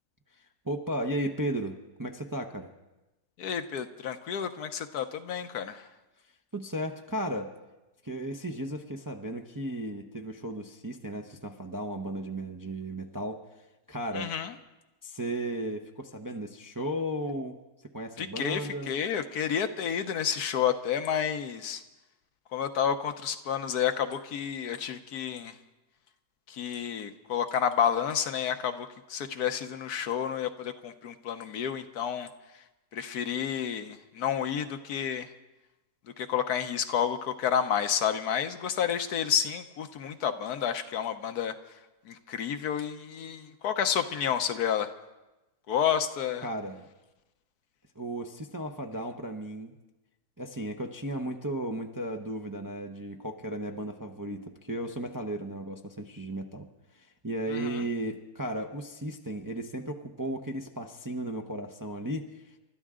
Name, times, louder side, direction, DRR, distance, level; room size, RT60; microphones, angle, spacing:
voice 1, 0.4-2.7 6.5-7.5 8.0-13.4 13.9-14.3 15.0-17.6 17.9-18.9 46.4-46.9 48.0-49.7 50.4-56.7 56.9-62.6, right 1 dB, 20° right, 3 dB, 0.5 m, -35 dB
voice 2, 3.4-5.8 14.1-14.5 18.2-21.8 22.5-25.5 26.5-32.3 32.9-35.3 36.2-41.5 42.1-44.9 45.7-46.5 57.5-57.8, left 8 dB, 70° left, 9 dB, 1.4 m, -30 dB
29.5 x 13.0 x 3.7 m, 1.0 s
omnidirectional pair, 1.7 m